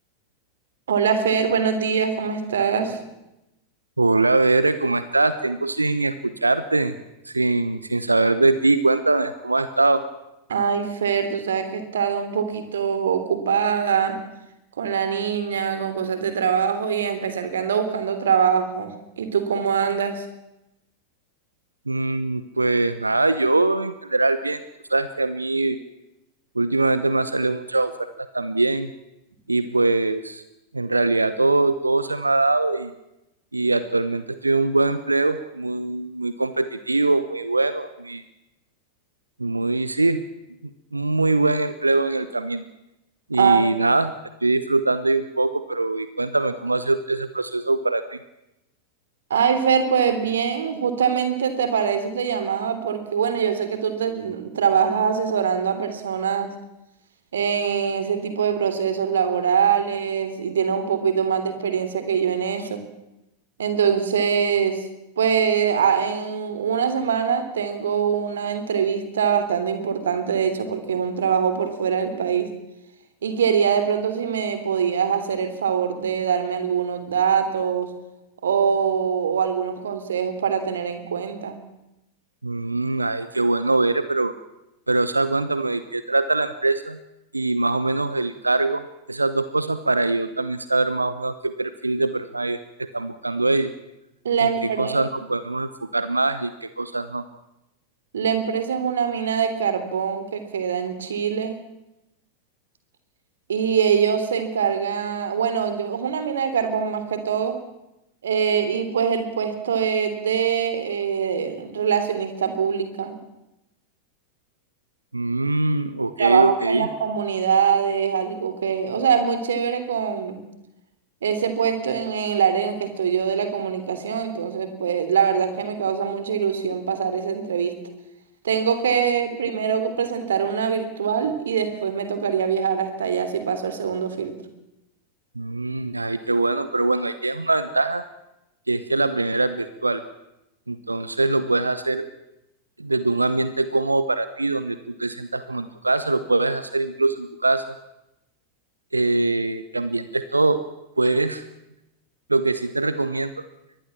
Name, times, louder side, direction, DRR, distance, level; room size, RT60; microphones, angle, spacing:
voice 1, 0.9-3.0 10.5-14.2 14.8-20.2 43.4-43.7 49.3-56.5 57.3-62.8 63.6-64.9 65.2-72.5 73.2-77.9 78.4-81.6 94.2-95.1 98.1-101.5 103.5-107.6 108.2-113.2 116.2-120.4 121.2-127.7 128.4-134.4, right 7 dB, 65° right, 9 dB, 3.2 m, -23 dB
voice 2, 4.0-6.9 7.2-10.0 21.9-24.6 24.9-25.8 26.5-28.9 29.5-30.4 30.7-32.9 33.5-38.2 39.4-40.2 40.9-42.6 43.3-44.1 44.4-48.2 82.4-84.3 84.9-87.0 87.3-88.8 89.1-93.7 94.4-94.5 94.8-97.2 115.1-116.9 135.4-138.0 138.7-140.0 140.7-142.1 142.8-147.7 148.9-150.6 151.0-151.4 152.3-153.3, right 2 dB, 80° right, 13 dB, 0.9 m, -22 dB
23.5 x 19.5 x 7.3 m, 0.93 s
figure-of-eight pair, 90°, 0 cm